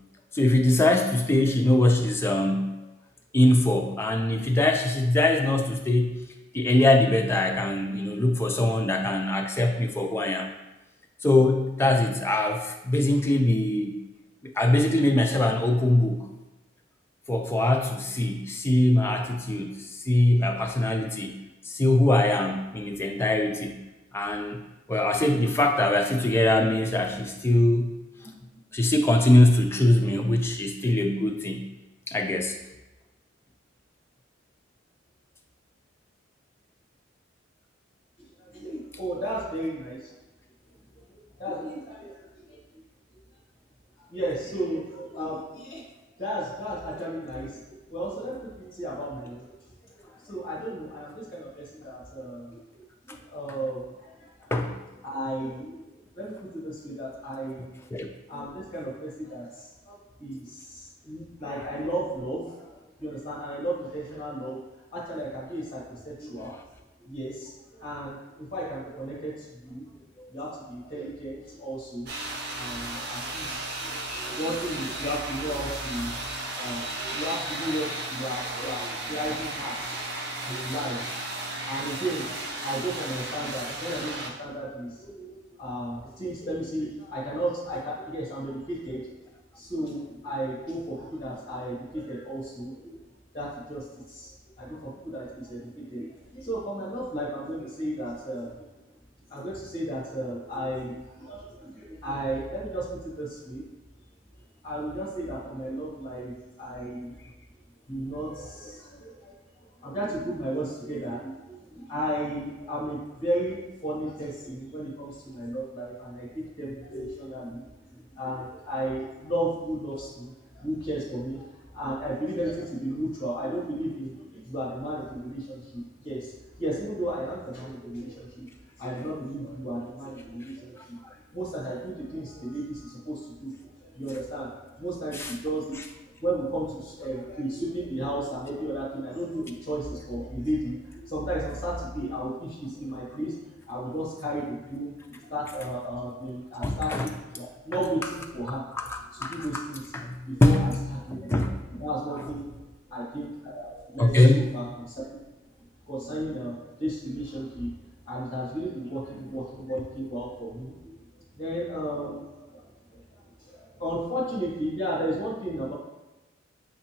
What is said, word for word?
So if he decides to stay, she knows what she's um in for. And if he decides she decides not to stay, the earlier the better. I can, you know, look for someone that can accept me for who I am. So that's it. I've basically be I basically made myself an open book for, for her to see, see my attitude, see my personality, see who I am in its entirety. And well, I say the fact that we're still together means that she still she still continues to choose me, which is still a good thing, I guess. Oh, that's very nice. That's, yes, so um, that's that's actually nice. Well, so let me quickly say about me. So I don't know. I'm this kind of person that uh, uh, I let me put it this way that I am this kind of person that is like I love love. You understand? And I love intentional love. Actually, I can be a psychosexual. Yes, and if I can be connected to you, you have to be intelligent also, and at least one thing is you have to know how to um, you have to know what you are, you are driving at in life. And again, I just understand that when I don't understand that is um things let me see I cannot I can yes I'm educated, so I go for people that are educated also. That is just it. I go for people that is educated. So for my love life I'm going to say that uh, I'm going to say that uh, I I let me just put it this way. I will just say that for my love life I do not I'm trying to put my words together. I am a very funny person when it comes to my love life, and I take them intentionally. And I love who loves me, who cares for me, and I believe everything to be mutual. I don't believe in you are the man in the relationship. Yes, yes, even though I am the man in the relationship, I do not believe you are the man in the relationship. Most times I do the things the ladies is supposed to do. You understand? Most times she does it. When we come to uh, sweeping the house and every other thing, I don't know the choices for a lady. Sometimes on Saturday, I will, if she's in my place, I will just carry the broom, start uh, uh, the, and start uh, not waiting for her to do those things before I start doing it. That's one thing I think uh, let's Okay. go back concerning, concerning uh, this relationship, and it has really been working, working, working well for me. Then, uh, unfortunately, yeah, there's one thing about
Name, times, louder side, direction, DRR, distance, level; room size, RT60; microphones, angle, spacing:
voice 1, 0.3-2.8 3.3-6.2 6.5-10.5 11.2-14.0 14.6-16.2 17.3-21.4 21.6-23.8 24.1-24.6 24.9-27.9 28.2-28.3 28.7-31.6 32.1-32.5 54.5-54.8 57.9-58.1 70.2-70.3 78.6-78.7 135.1-135.3 146.6-147.1 148.8-148.9 149.2-149.6 149.9-150.7 151.1-151.8 154.0-154.4, left 1 dB, 15° left, 3 dB, 0.3 m, -22 dB
voice 2, 38.4-40.1 41.4-42.6 44.0-45.8 46.1-49.6 49.9-54.3 55.0-55.9 56.1-57.7 58.3-64.6 64.9-66.6 67.0-69.9 70.3-72.1 72.5-76.1 76.5-80.0 80.4-81.0 81.6-82.3 82.6-89.0 89.5-93.0 93.3-98.6 99.3-103.6 104.6-107.2 107.9-109.3 109.8-117.7 118.1-121.5 121.7-128.5 128.8-131.0 131.3-133.5 133.8-135.8 136.2-143.4 143.7-148.7 149.1-149.9 150.3-151.4 151.8-152.5 152.9-155.2 155.9-157.7 158.0-160.9 161.3-162.7 162.9-165.7, right 1 dB, 30° left, -7 dB, 1.0 m, -34 dB
sound 1, 72.1-84.3, right 2 dB, 55° right, 0.5 m, -34 dB
6.2 x 2.6 x 2.8 m, 1.1 s
head